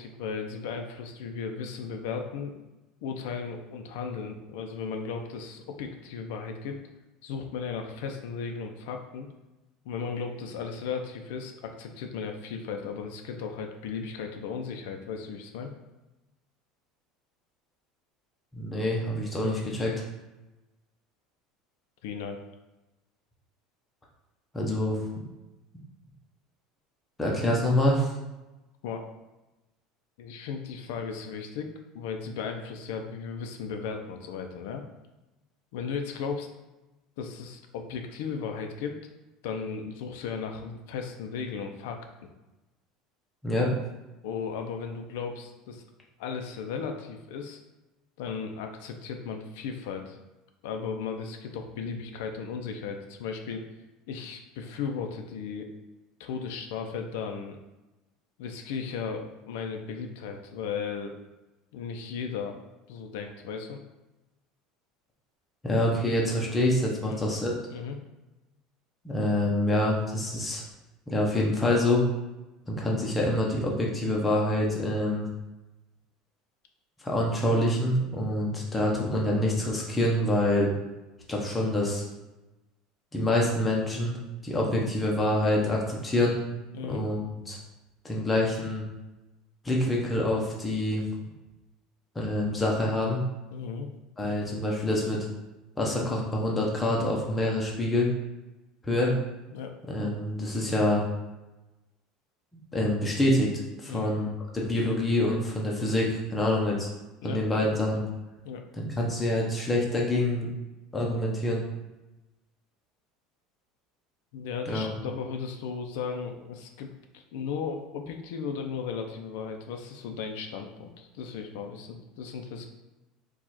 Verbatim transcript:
weil sie beeinflusst, wie wir Wissen bewerten, urteilen und handeln. Also wenn man glaubt, dass es objektive Wahrheit gibt, sucht man ja nach festen Regeln und Fakten. Und wenn man glaubt, dass alles relativ ist, akzeptiert man ja Vielfalt, aber es gibt auch halt Beliebigkeit oder Unsicherheit, weißt du, wie ich es meine? Nee, habe ich jetzt auch nicht gecheckt. Wie nein? Also, erklär's nochmal. Guck mal, ich finde die Frage ist wichtig, weil sie beeinflusst ja, wie wir Wissen bewerten und so weiter, ne? Wenn du jetzt glaubst, dass es objektive Wahrheit gibt, dann suchst du ja nach festen Regeln und Fakten. Ja, Oh, aber wenn du glaubst, dass alles relativ ist, dann akzeptiert man Vielfalt. Aber man riskiert auch Beliebigkeit und Unsicherheit. Zum Beispiel, ich befürworte die Todesstrafe, dann riskiere ich ja meine Beliebtheit, weil nicht jeder so denkt, weißt du? ja, okay, jetzt verstehe ich's, jetzt macht das Sinn. Mhm. Ähm, ja, das ist ja auf jeden Fall so. Man kann sich ja immer die objektive Wahrheit ähm, veranschaulichen und da tut man ja nichts riskieren, weil ich glaube schon, dass die meisten Menschen die objektive Wahrheit akzeptieren Mhm. und den gleichen Blickwinkel auf die ähm, Sache haben. Mhm. Weil zum Beispiel das mit Wasser kocht bei hundert Grad auf dem Meeresspiegelhöhe, Ja. ähm, das ist ja ähm, bestätigt Mhm. von der Biologie und von der Physik, keine Ahnung jetzt, von den Ja. beiden Sachen. Ja. Dann kannst du ja jetzt schlecht dagegen argumentieren. Ja, das stimmt, Ja. aber würdest du sagen, es gibt nur objektive oder nur relative Wahrheit? Was ist so dein Standpunkt? Das will ich mal wissen. Das interessiert.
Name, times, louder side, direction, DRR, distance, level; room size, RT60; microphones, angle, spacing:
voice 1, 0.0-2.6 3.0-6.8 7.2-9.3 9.8-15.7 22.0-22.4 28.8-29.1 30.2-34.8 35.7-36.5 37.2-39.0 39.4-42.3 44.2-45.9 46.2-47.6 48.2-50.2 50.6-53.7 54.1-55.7 56.2-57.6 58.4-61.1 61.7-62.6 62.9-63.8 67.0-67.2 67.7-68.0 86.7-87.0 93.5-93.9 99.5-99.8 103.8-104.2 107.2-107.4 108.4-108.6 114.3-122.6, left 6 dB, 75° left, 4 dB, 0.5 m, -36 dB
voice 2, 18.5-19.9 24.5-25.0 27.2-28.1 43.4-43.7 65.6-67.5 69.0-70.6 71.1-72.0 72.7-75.3 77.0-80.7 81.3-82.0 83.1-84.2 84.4-86.4 86.9-87.2 87.5-87.6 88.0-88.8 89.6-91.0 92.1-93.2 94.2-95.3 95.8-98.1 98.8-99.1 99.9-101.0 102.7-103.5 103.8-106.9 107.2-108.0 108.7-110.5 110.9-111.6 114.7-114.9, left 1 dB, 10° left, -2 dB, 0.7 m, -26 dB
4.6 x 2.4 x 4.2 m, 1.0 s
cardioid pair, 180°, 0 cm